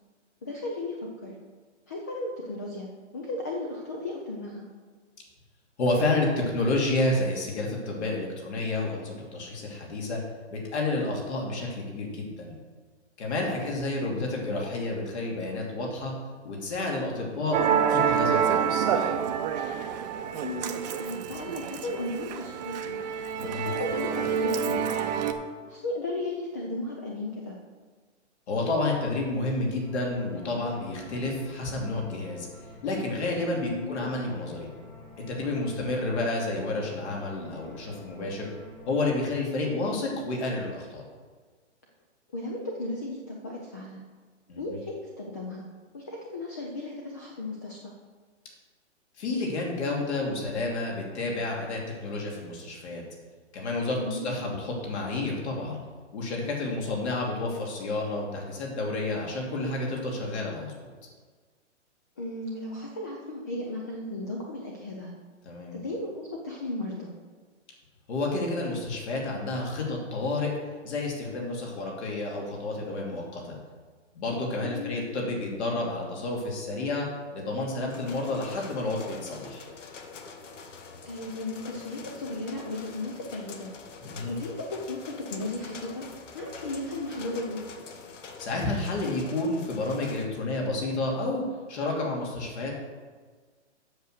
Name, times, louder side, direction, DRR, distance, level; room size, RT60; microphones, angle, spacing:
voice 1, 0.4-1.3 1.9-4.7 13.6-13.9 20.4-23.0 23.4-25.3 25.7-27.6 33.6-34.0 42.3-44.0 44.6-45.6 45.9-47.9 54.0-54.6 62.2-65.1 65.7-67.1 74.6-75.0 81.0-83.7 84.3-86.0 86.3-87.6, left 2 dB, 15° left, -1 dB, 0.3 m, -35 dB
voice 2, 5.8-10.2 10.5-12.5 13.2-16.1 16.4-19.1 23.4-23.7 28.5-32.5 32.8-34.7 35.2-38.5 38.9-41.0 44.5-44.6 49.2-53.0 53.5-55.8 56.1-60.7 65.4-65.8 68.1-70.5 70.8-73.6 74.1-77.1 77.3-79.7 84.0-84.4 88.4-91.4 91.7-92.7, left 2 dB, 65° left, -1 dB, 2.8 m, -30 dB
Musical instrument, 17.5-25.3, right 7 dB, 35° right, 0.7 m, -27 dB
sound 1, 29.8-39.3, left 2 dB, 35° left, 2.8 m, -49 dB
sound 2, 77.9-90.3, left 4 dB, 80° left, 1.3 m, -45 dB
8.0 x 6.3 x 6.4 m, 1.5 s
hypercardioid pair, 155°, 36 cm